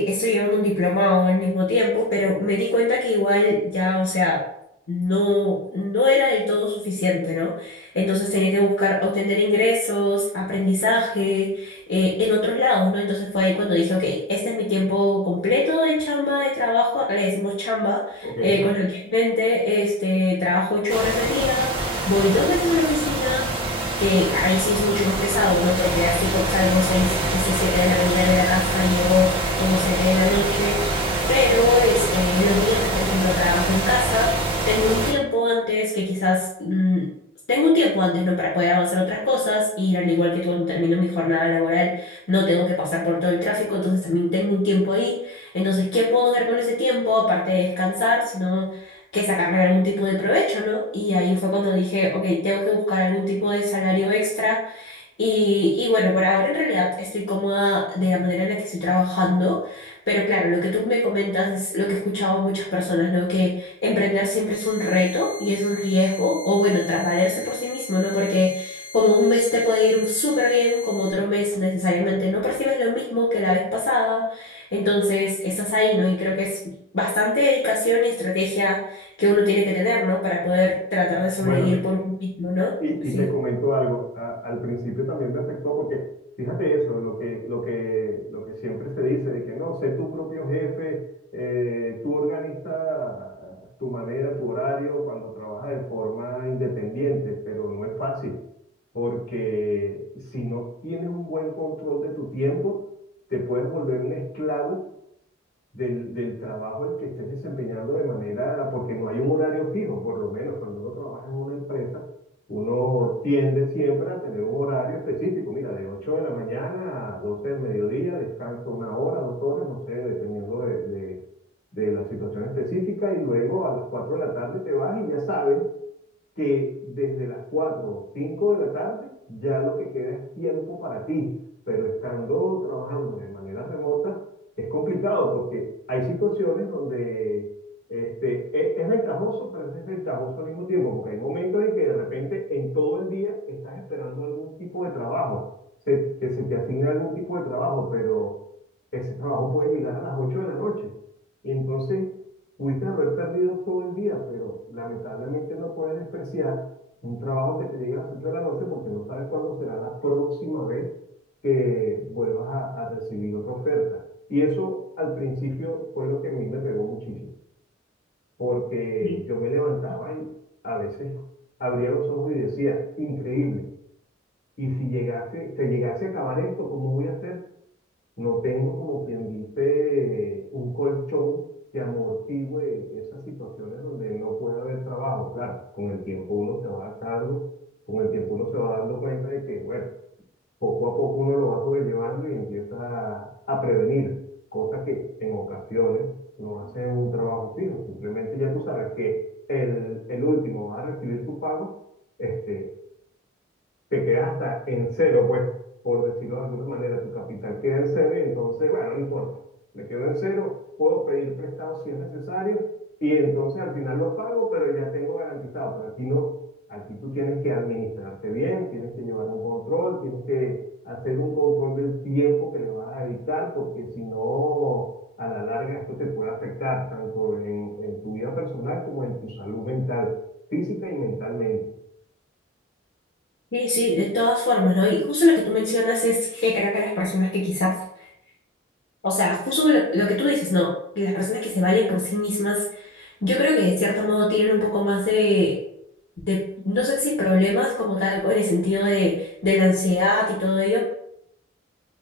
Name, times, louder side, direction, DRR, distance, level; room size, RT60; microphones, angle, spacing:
voice 1, 0.0-4.4 4.9-37.1 37.5-76.6 76.9-82.7 83.1-83.2 169.0-169.2 233.5-237.7 239.0-245.5 246.3-246.4 246.6-250.8, left 2 dB, 70° left, -4 dB, 0.8 m, -21 dB
voice 2, 18.2-18.6 81.4-81.8 82.8-86.1 86.4-91.0 91.3-98.4 98.9-102.8 103.3-104.8 105.7-112.1 112.5-121.2 121.7-125.7 126.4-131.4 131.7-134.2 134.6-137.5 137.9-145.4 145.8-148.4 148.9-150.9 151.4-152.1 152.6-156.7 157.0-160.9 161.4-164.0 164.3-167.3 168.4-170.3 170.6-171.2 171.6-173.6 174.6-177.4 178.2-181.4 181.7-187.5 187.9-189.9 190.6-194.2 194.5-199.2 199.5-201.7 202.2-202.7 203.9-205.5 205.8-209.3 209.7-212.7 213.0-216.3 216.7-220.6 220.8-224.9 225.2-230.2 230.5-231.6, equal, 55° left, -1 dB, 1.6 m, -26 dB
sound 1, 20.9-35.1, right 2 dB, 30° right, 1.0 m, -25 dB
sound 2, 64.5-71.1, left 4 dB, 5° left, 1.1 m, -39 dB
6.7 x 2.5 x 2.3 m, 0.75 s
head